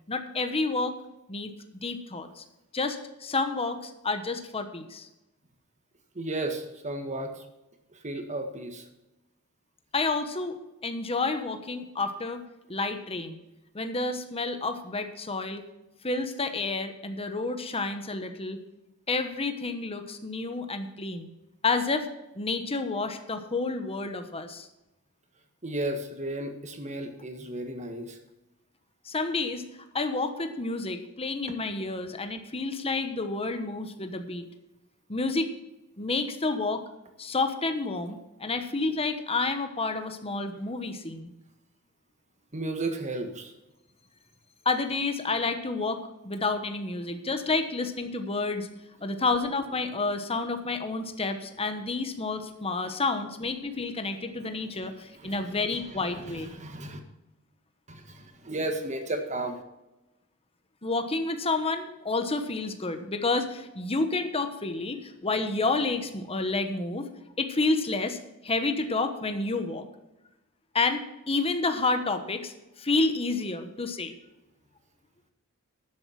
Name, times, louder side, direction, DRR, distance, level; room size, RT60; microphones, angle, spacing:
voice 1, 0.1-0.9 1.3-2.4 2.7-5.1 9.9-10.6 10.8-12.4 12.7-13.4 13.7-15.6 16.0-18.6 19.1-21.3 21.6-22.1 22.3-24.7 29.1-29.6 29.9-34.4 35.1-35.5 36.0-36.8 37.2-41.3 44.6-48.7 49.0-56.5 60.8-67.1 67.4-69.9 70.7-74.1, left 3 dB, 25° left, 7 dB, 1.1 m, -30 dB
voice 2, 6.1-7.4 8.0-8.8 25.6-28.2 42.5-43.5 55.2-57.0 57.9-59.6, right 2 dB, 35° right, 5 dB, 1.5 m, -34 dB
12.0 x 7.2 x 5.8 m, 0.97 s
head